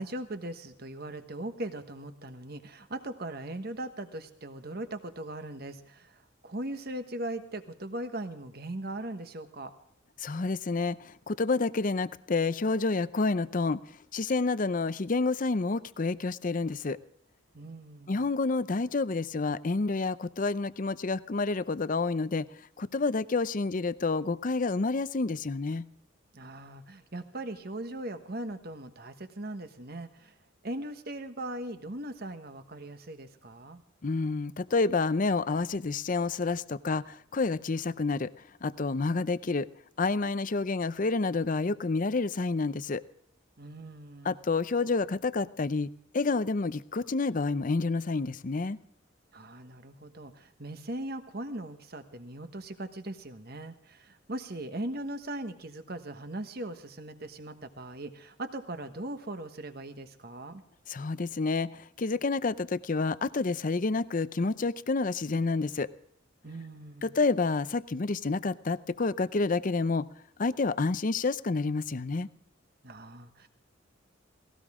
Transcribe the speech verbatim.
大丈夫ですと言われて オーケー だと思ったのに、後から遠慮だったとして驚いたことがあるんです。こういうすれ違いって言葉以外にも原因があるんでしょうか？そうですね。言葉だけでなくて、表情や声のトーン、視線などの非言語サインも大きく影響しているんです。うん。日本語の大丈夫ですは遠慮や断りの気持ちが含まれることが多いので、言葉だけを信じると誤解が生まれやすいんですよね。ああ、やっぱり表情や声のトーンも大切なんですね。遠慮している場合、どんなサインがわかりやすいですか？うん、例えば目を合わせず視線をそらすとか、声が小さくなる、あと間ができる、曖昧な表現が増えるなどがよく見られるサインなんです。うーん。あと表情が硬かったり、笑顔でもぎっこちない場合も遠慮のサインですね。ああ、なるほど。目線や声の大きさって見落としがちですよね。もし遠慮の際に気づかず話を進めてしまった場合、後からどうフォローすればいいですか？そうですね。気づけなかった時は、後でさりげなく気持ちを聞くのが自然なんです。うーん。例えば、さっき無理してなかったって声をかけるだけでも、相手は安心しやすくなりますよね。ああ、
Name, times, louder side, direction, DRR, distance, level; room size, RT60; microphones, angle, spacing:
voice 1, 0.0-9.7 17.5-18.2 26.3-30.3 30.6-33.8 43.6-44.4 49.3-60.6 66.4-67.1 72.8-73.5, right 1 dB, 50° right, 8 dB, 1.4 m, -39 dB
voice 2, 10.2-11.0 11.3-13.8 14.1-17.0 18.1-22.5 22.8-25.8 34.0-38.3 38.6-39.7 40.0-43.0 44.2-48.8 60.9-61.7 62.0-65.9 67.0-70.1 70.4-72.3, left 3 dB, 40° left, 16 dB, 0.6 m, -29 dB
18.0 x 17.5 x 3.7 m, 0.71 s
head